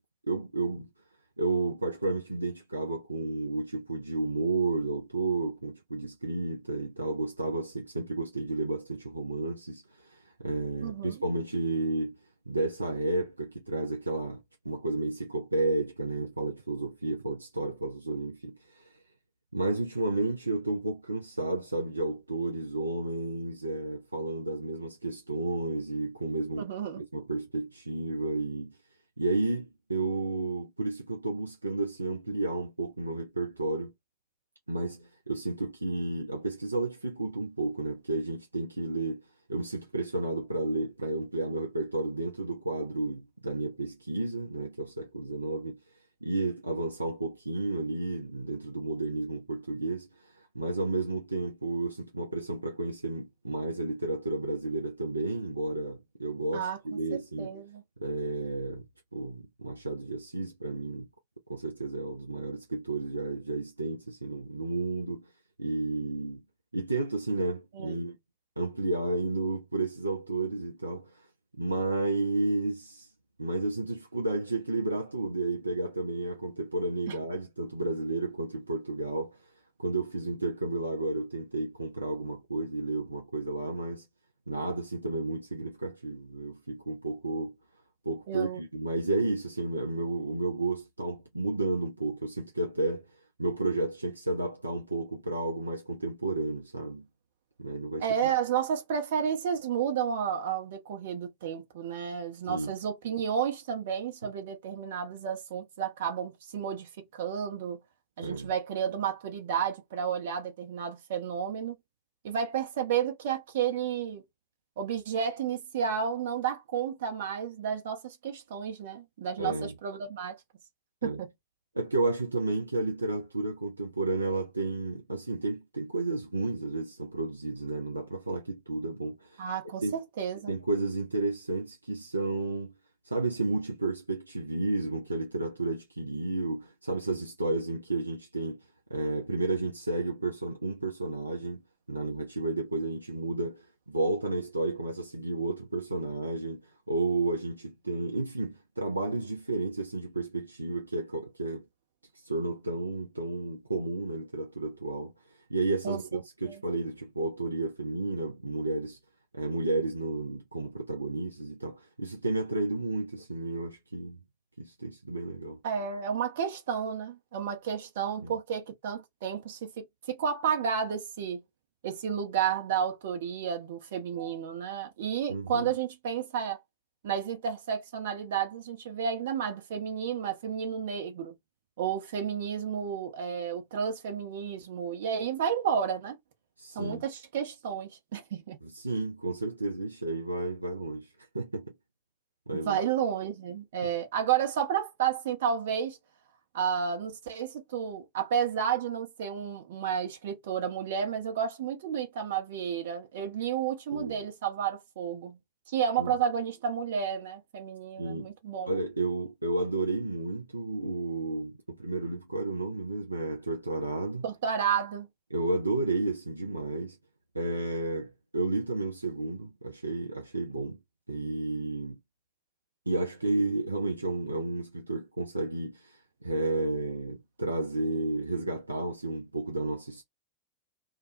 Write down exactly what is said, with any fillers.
Eu, eu, eu particularmente me identificava com o tipo de humor do autor, com o tipo de escrita e tal. Gostava, se- sempre gostei de ler bastante romances, é, Uhum. principalmente dessa época que traz aquela, tipo, uma coisa meio enciclopédica, né? Fala de filosofia, fala de história, fala de sociologia, enfim. Mas ultimamente eu estou um pouco cansado, sabe, de autores, homens, é, falando das mesmas questões e com o mesmo, mesma perspectiva. E, e aí eu, por isso que eu estou buscando assim ampliar um pouco o meu repertório, mas eu sinto que a pesquisa ela dificulta um pouco, né? Porque a gente tem que ler. Eu me sinto pressionado para ler, para ampliar meu repertório dentro do quadro da minha pesquisa, né? Que é o século dezenove, e avançar um pouquinho ali dentro do modernismo português. Mas ao mesmo tempo eu sinto uma pressão para conhecer mais a literatura brasileira também, embora eu goste Ah, de com ler assim, certeza. é, tipo Machado de Assis, para mim com certeza é um dos maiores escritores já, já existentes assim no, no mundo e, e tento assim, né, Sim. me ampliar indo por esses autores e tal, mas mas eu sinto dificuldade de equilibrar tudo e aí pegar também a contemporaneidade, tanto brasileira quanto em Portugal. Quando eu fiz o intercâmbio lá agora, eu tentei comprar alguma coisa e ler alguma coisa lá, mas nada assim também muito significativo. Eu fico um pouco pouco Eu, perdido, mas é isso, assim, o meu, o meu gosto está mudando um pouco. Eu sinto que até meu projeto tinha que se adaptar um pouco para algo mais contemporâneo, sabe? Aí não vai ser é, as nossas preferências mudam ao, ao decorrer do tempo, né? As assim. nossas opiniões também sobre determinados assuntos acabam se modificando. A gente É, vai criando maturidade para olhar determinado fenômeno e vai percebendo que aquele objeto inicial não dá conta mais das nossas questões, né? Das nossas é, problemáticas. é. É porque eu acho também que a literatura contemporânea ela tem, assim, tem, tem coisas ruins às vezes que são produzidas, né? Não dá para falar que tudo é bom. Ah, com Tem, certeza. tem coisas interessantes que são, sabe, esse multiperspectivismo que a literatura adquiriu, sabe, essas histórias em que a gente tem, é, primeiro a gente segue o perso um personagem na narrativa e depois a gente muda, volta na história e começa a seguir o outro personagem, ou a gente tem, enfim, trabalhos diferentes assim de perspectiva que é, co- que é que se tornou tão, tão comum na literatura atual. E aí essas Com mudanças que eu te certeza. falei, do tipo autoria feminina, mulheres é, mulheres no, como protagonistas e tal. Isso tem me atraído muito, assim, e eu acho que, que isso tem sido bem legal. É, é uma questão, né? É uma questão por que que tanto tempo se fi- ficou apagado esse, esse lugar da autoria do feminino, né? E quando a Uhum, gente pensa nas interseccionalidades, a gente vê ainda mais do feminino, mas feminino negro, ou feminismo, é, o transfeminismo, e aí vai embora, né? São sim, muitas questões. sim, com certeza. Ixi, aí vai, vai longe. Vai Vai longe. longe. É, agora, só para, assim, talvez, ah, não sei se tu, apesar de não ser um- uma escritora mulher, mas eu gosto muito do Itamar Vieira. Eu li o último Sim, dele, Salvar o Fogo, que é uma sim. protagonista mulher, né? Feminina, Sim. muito bom. Olha, eu, eu adorei muito o, o primeiro livro, qual era o nome mesmo? É Torturado. Doutorado. Eu adorei, assim, demais. É, eu li também o segundo, achei, achei bom. E E acho que realmente é um, é um escritor que consegue é, trazer, resgatar assim, um pouco da nossa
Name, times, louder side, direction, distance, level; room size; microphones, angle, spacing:
voice 1, 0.3-0.9 1.4-12.2 12.5-18.9 19.5-26.7 27.0-28.8 29.2-33.9 34.7-39.2 39.5-45.8 46.2-57.5 58.0-58.8 59.1-61.1 61.5-65.3 65.6-66.4 66.7-68.2 68.6-71.3 71.6-73.1 73.4-79.4 79.8-84.1 84.5-87.5 88.1-93.1 93.4-97.1 97.6-98.3 102.5-102.7 108.2-108.5 119.4-119.7 121.0-121.2 121.8-129.5 129.8-129.9 130.5-132.7 133.1-138.6 138.9-141.6 141.9-151.6 152.1-155.1 155.5-159.0 159.3-164.2 164.6-165.6 168.2-168.3 175.3-175.7 186.6-187.0 188.6-191.1 191.3-191.7 192.5-192.8 193.8-193.9 203.9-204.2 206.0-206.1 208.0-208.3 208.7-214.2 215.3-217.0 217.3-220.8 221.1-222.0 222.9-230.0, right 2 dB, 80° right, 0.4 m, -32 dB
voice 2, 10.8-11.2 26.6-27.0 56.5-56.8 57.1-57.8 67.7-68.0 77.1-77.2 88.3-88.6 98.0-107.8 108.2-111.7 112.2-114.2 114.8-120.4 121.0-121.3 129.4-130.5 155.8-156.0 156.4-156.6 165.6-171.4 171.8-176.6 177.0-181.3 181.8-186.2 186.7-188.6 192.5-196.0 196.5-205.4 205.7-208.7 214.2-215.1, right 8 dB, 60° right, 0.7 m, -31 dB
2.2 x 2.1 x 2.6 m
figure-of-eight pair, 90°, 0 cm